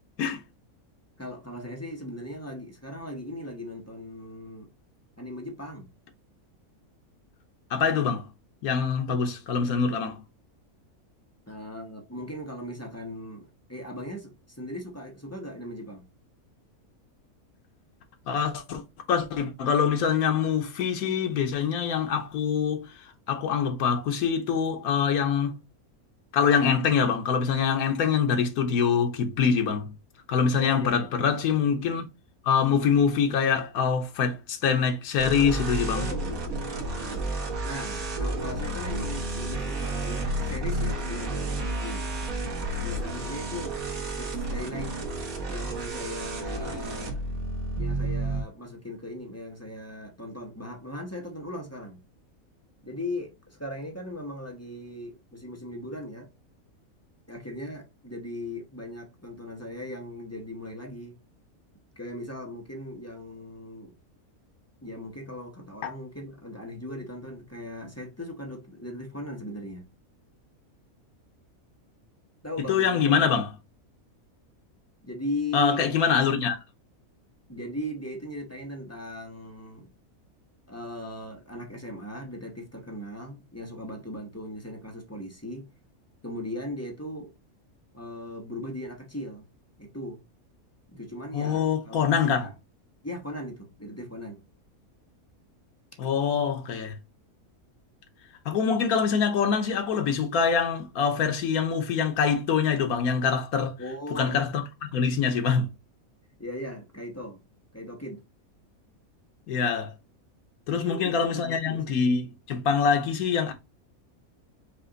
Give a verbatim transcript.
Kalau kalau saya sih sebenarnya lagi sekarang lagi ini lagi nonton anime Jepang. Apa itu bang? Yang bagus kalau misalnya menurut abang? Uh, mungkin kalau misalkan eh abangnya sendiri suka suka gak anime Jepang? Uh, suka sih. Kalau misalnya movie sih biasanya yang aku aku anggap bagus sih itu uh, yang kalau yang enteng ya bang. Kalau misalnya yang enteng yang dari studio Ghibli sih bang. Kalau misalnya yang Oh, berat-berat sih mungkin uh, movie-movie kayak uh, Fate Stay Night series itu sih bang. nah kalau kalau saya kan emang suka yang series ya, yang ini misalnya itu Fate Stay Night yang saya yang saya masukin ke ini yang saya tonton bah- malahan saya tonton ulang sekarang. Jadi sekarang ini kan memang lagi musim-musim liburan ya. Akhirnya jadi banyak tontonan saya yang jadi mulai lagi. Kayak misal mungkin yang ya mungkin kalau kata orang mungkin agak aneh juga ditonton kayak saya tuh suka Dok- Detektif Conan sebenarnya. Tahu Itu Bang yang Detektif gimana bang? Conan? Jadi Uh, kayak gimana alurnya? jadi dia itu nyeritain tentang eh, anak S M A, detektif terkenal yang suka bantu-bantu nyelesain kasus polisi. Kemudian dia itu eh, berubah jadi anak kecil. Itu, itu cuman ya Oh, kalau Conan kan? misalkan, ya Conan itu, detektif Conan. Oh, oke. Aku mungkin kalau misalnya Conan sih aku lebih suka yang uh, versi yang movie yang Kaito-nya itu bang, yang karakter bukan Oh, karakter protagonisnya sih bang. iya ya, Kaito, Kaito Kid. Ya. Terus Itu mungkin kalau itu misalnya bagus yang juga di sih. Jepang lagi sih yang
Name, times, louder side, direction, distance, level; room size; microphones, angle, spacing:
voice 1, 1.2-4.7 5.2-5.9 11.5-16.1 30.5-31.1 35.9-36.6 36.9-37.3 37.6-42.1 42.8-43.8 44.2-45.0 45.5-47.2 47.8-52.0 52.8-56.3 57.3-61.2 62.0-63.9 64.8-69.9 72.4-73.2 75.0-75.9 77.5-79.9 80.7-85.7 86.2-87.3 87.9-89.5 89.8-90.2 90.9-92.5 93.0-94.4 103.8-104.4 106.4-107.4 107.7-108.2 110.7-112.0, left 1 dB, 15° left, 0.7 m, -38 dB
voice 2, 7.7-8.2 8.6-10.2 18.3-18.8 19.1-22.9 23.3-25.6 26.3-29.9 30.3-32.1 32.4-36.1 65.8-65.9 72.7-73.5 75.5-76.6 91.3-92.5 96.0-97.0 98.4-103.8 104.2-105.7 109.5-109.9 110.7-113.5, left 6 dB, 80° left, 1.4 m, -24 dB
sound 1, 35.2-48.4, right 2 dB, 70° right, 1.8 m, -31 dB
5.4 x 2.5 x 3.8 m
omnidirectional pair, 1.5 m